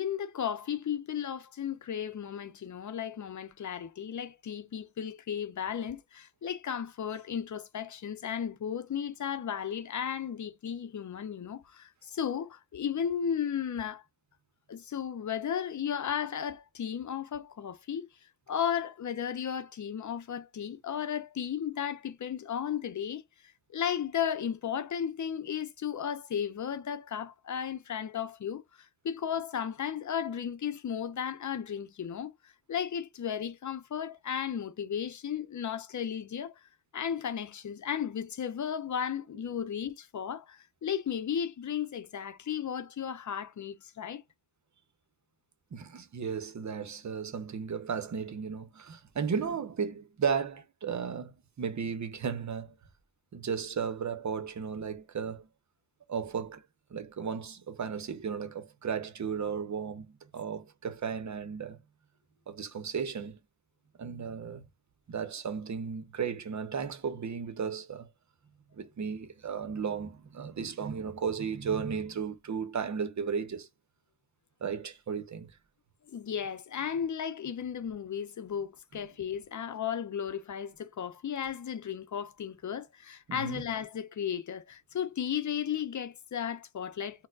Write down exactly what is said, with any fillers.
In the coffee, people often crave moment, you know, like moment clarity. Like tea, people crave balance, like comfort, introspections, and both needs are valid and deeply human, you know. So, even uh, so, whether you are a team of a coffee or whether you're a team of a tea or a team that depends on the day, like the important thing is to uh, savor the cup uh, in front of you, because sometimes a drink is more than a drink, you know, like it's very comfort and motivation, nostalgia and connections, and whichever one you reach for, like maybe it brings exactly what your heart needs, right? Yes, that's uh, something uh, fascinating, you know. And you know, with that, uh, maybe we can uh, just uh, wrap out, you know, like uh, of a, gr- like once a final sip, you know, like of gratitude or warmth of caffeine and uh, of this conversation. And uh, that's something great, you know. And thanks for being with us, uh, with me on long, uh, this long, you know, cozy journey through two timeless beverages, right? What do you think? Yes, and like even the movies, books, cafes, uh, all glorifies the coffee as the drink of thinkers as well as the creators. So tea rarely gets that spotlight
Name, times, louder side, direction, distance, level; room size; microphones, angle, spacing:
voice 1, 0.0-14.0 14.7-44.2 76.1-87.3, left 8 dB, 65° left, 0.5 m, -35 dB
voice 2, 45.7-52.7 53.3-55.5 56.1-56.6 56.9-61.8 62.5-63.4 64.0-64.7 65.1-68.1 68.7-73.7 74.6-75.5 83.3-83.6, right 6 dB, 65° right, 0.7 m, -35 dB
4.3 x 2.1 x 2.4 m
wide cardioid pair, 130°, 31 cm